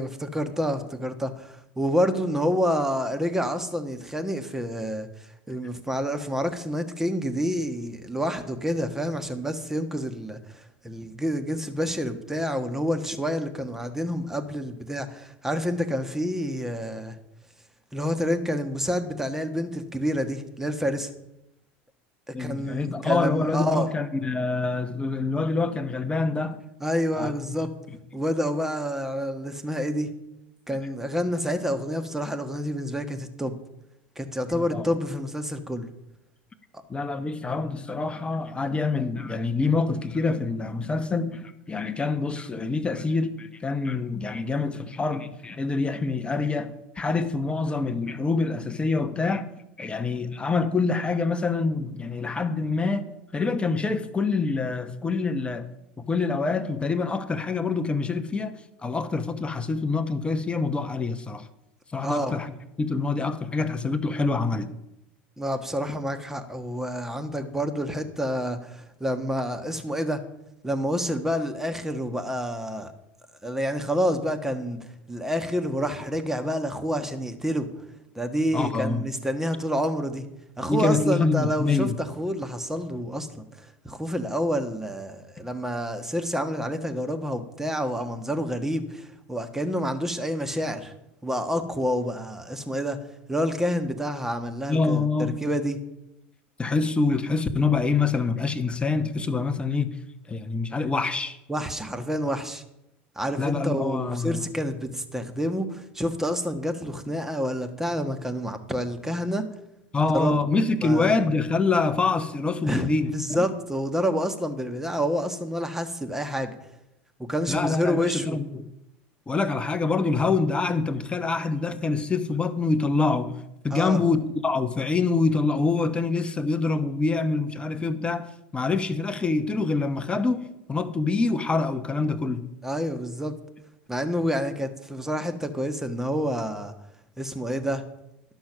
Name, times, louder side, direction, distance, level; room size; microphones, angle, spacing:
voice 1, 0.0-5.1 5.5-17.1 17.9-21.1 22.3-23.9 26.8-27.7 28.1-30.1 30.7-33.6 34.2-35.9 62.0-62.3 65.4-70.2 70.6-72.9 73.4-74.8 75.1-77.7 78.1-80.3 80.6-90.9 91.2-93.0 93.3-95.8 101.5-102.6 103.2-109.4 110.1-110.3 110.8-111.2 112.7-116.5 117.2-118.4 123.7-124.0 132.6-133.3 133.9-136.7 137.2-137.8, equal, 5° right, 1.4 m, -28 dB
voice 2, 22.3-26.6 27.2-27.6 34.5-34.9 36.9-49.4 49.8-53.0 53.3-55.7 56.1-61.5 61.9-62.5 62.8-64.7 78.5-79.0 80.7-82.0 94.7-95.3 96.6-99.9 100.3-101.4 103.4-104.5 109.9-113.1 117.5-118.6 119.3-123.3 123.6-132.5, left 4 dB, 20° left, 1.0 m, -26 dB
12.0 x 6.2 x 6.2 m
hypercardioid pair, 85°, 6 cm